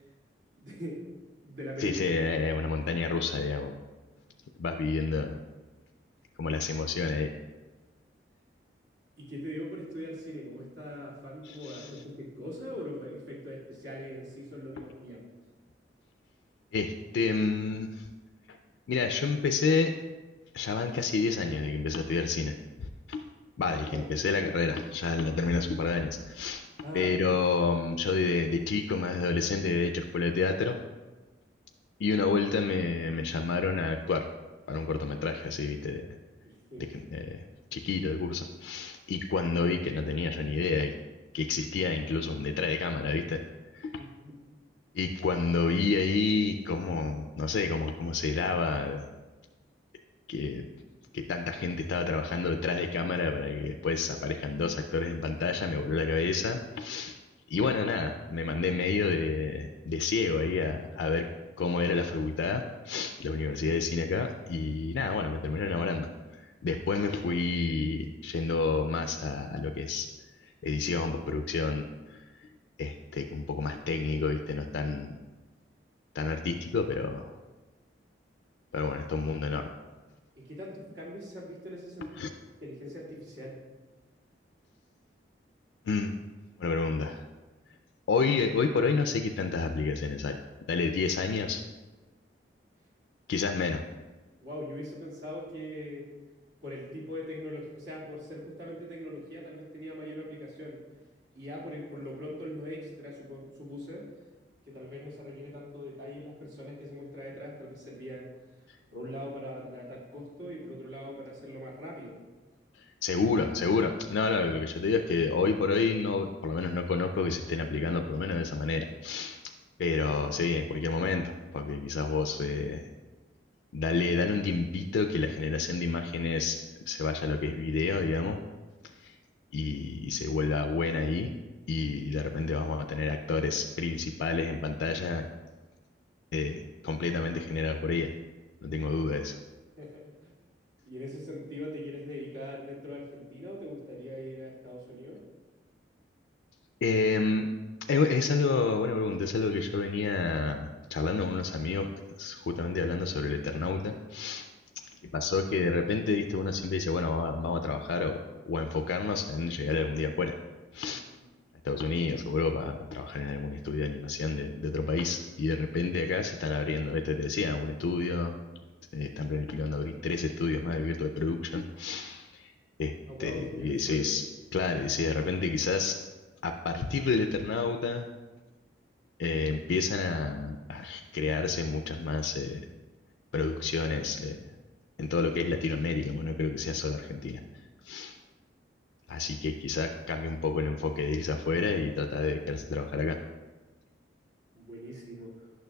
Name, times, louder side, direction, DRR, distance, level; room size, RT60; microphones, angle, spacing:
voice 1, 0.6-1.1 1.4-2.0 9.2-15.3 23.6-24.1 26.8-27.2 36.4-36.9 43.9-44.5 80.4-83.6 94.4-96.1 96.6-100.9 101.3-104.1 104.6-108.3 108.9-112.2 139.8-140.3 140.8-145.2 160.9-161.0 173.1-174.1 189.1-189.3 194.5-195.5, left 1 dB, 75° right, -4 dB, 2.0 m, -41 dB
voice 2, 1.8-3.8 4.6-5.4 6.4-7.3 11.4-11.9 16.7-18.1 18.5-18.6 18.9-19.9 20.5-22.5 22.8-23.2 23.6-26.6 26.9-30.8 32.0-34.3 34.7-36.1 36.8-37.4 37.7-40.9 41.3-43.4 43.7-44.1 44.9-49.0 50.3-50.6 51.1-57.2 57.5-61.3 61.6-70.1 70.4-72.5 72.8-75.1 76.1-77.3 78.7-79.6 82.2-82.3 85.8-86.2 86.6-87.2 88.1-90.4 90.7-91.6 93.3-93.8 112.8-119.5 119.8-122.8 123.7-126.6 126.9-128.4 128.8-129.2 129.5-131.3 131.7-135.3 136.3-138.1 138.6-139.4 146.8-147.5 147.9-151.9 152.2-154.5 155.1-158.2 158.5-160.4 160.7-161.0 161.6-168.3 168.9-172.5 172.8-172.9 173.2-174.2 174.5-176.0 176.4-178.0 179.2-182.6 183.3-184.4 185.0-187.4 187.8-188.2 189.1-193.2, left 4 dB, 80° left, 6 dB, 0.3 m, -29 dB
9.1 x 6.3 x 2.3 m, 1.2 s
head